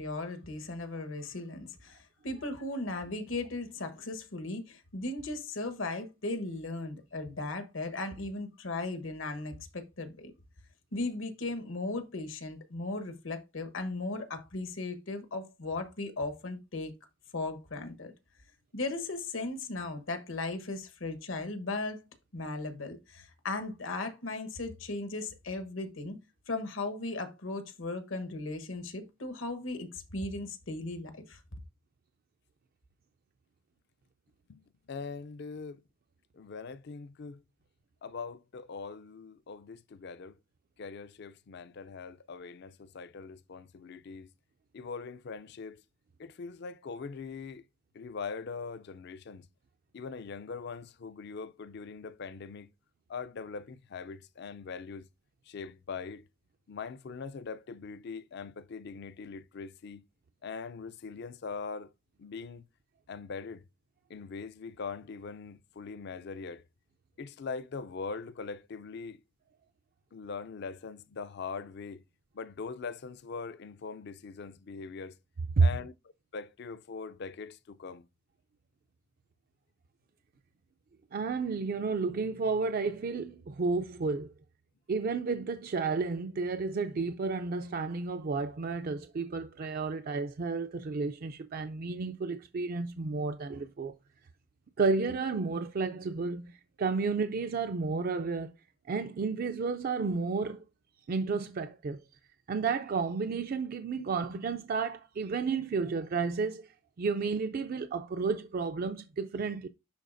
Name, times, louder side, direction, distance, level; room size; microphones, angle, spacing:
voice 1, 0.0-10.3 10.9-16.9 17.3-18.1 18.7-22.0 22.3-26.2 26.5-31.4, left 2 dB, 80° left, 1.3 m, -37 dB
voice 2, 34.5-35.8 36.3-37.4 38.0-40.4 40.8-44.3 44.7-45.8 46.2-47.6 47.9-49.5 49.9-52.7 53.1-55.1 55.5-56.2 56.7-60.0 60.4-61.9 62.2-62.7 63.1-63.6 64.1-66.6 67.2-69.2 70.1-72.0 72.3-75.2 75.6-75.9 76.3-78.1, left 5 dB, 55° left, 0.4 m, -42 dB
voice 3, 81.1-84.3 84.9-93.9 94.8-98.5 98.9-100.6 101.1-102.0 102.5-106.7 107.0-109.7, right 4 dB, 50° right, 0.4 m, -31 dB
10.5 x 4.0 x 2.6 m
head